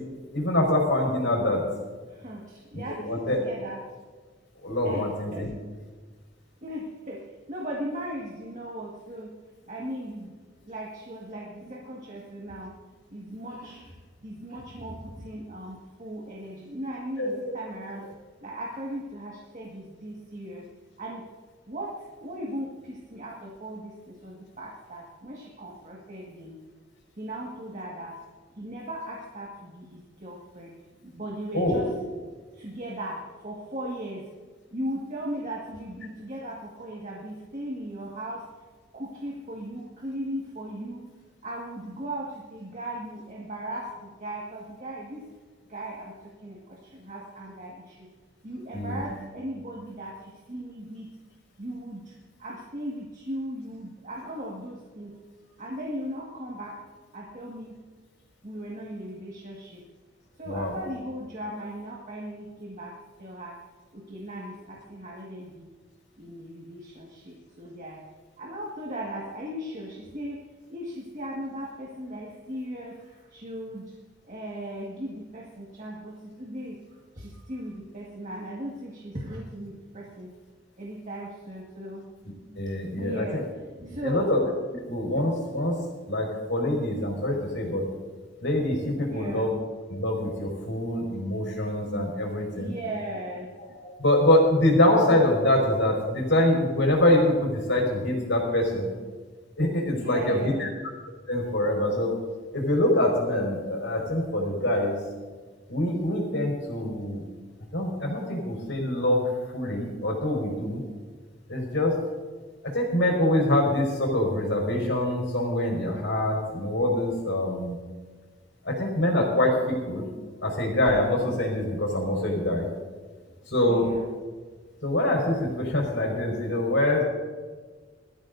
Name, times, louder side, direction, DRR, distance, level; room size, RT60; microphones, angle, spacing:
voice 1, 0.3-1.6 2.7-3.4 4.6-5.5 17.2-17.3 31.5-31.8 48.7-49.0 60.5-60.7 82.5-83.4 84.0-84.4 84.9-85.7 86.1-87.8 88.4-89.5 89.9-92.8 93.7-98.9 99.6-100.7 101.3-102.1 102.5-105.0 105.7-107.2 107.7-109.2 109.5-110.8 111.5-111.9 112.7-117.8 118.6-120.0 120.4-122.7 123.5-123.9 124.8-127.0, left 1 dB, 70° left, -3 dB, 4.7 m, -25 dB
voice 2, 2.1-3.9 4.8-5.5 6.6-9.4 9.7-10.3 10.7-12.7 13.1-18.1 18.4-20.7 21.0-21.3 21.7-26.6 27.2-28.2 28.6-30.8 31.0-31.9 32.5-34.3 34.7-38.5 38.9-41.1 41.4-45.3 45.7-48.1 48.4-51.2 51.6-55.2 55.6-56.8 57.1-57.8 58.4-59.9 60.4-63.6 63.9-65.7 66.2-68.0 68.4-70.4 70.7-73.9 74.2-80.3 80.8-82.1 82.7-83.4 83.7-84.3 89.0-89.5 92.5-93.5 99.9-100.7 123.7-124.1, right 1 dB, 40° right, -3 dB, 1.9 m, -37 dB
21.5 x 14.0 x 2.7 m, 1.4 s
head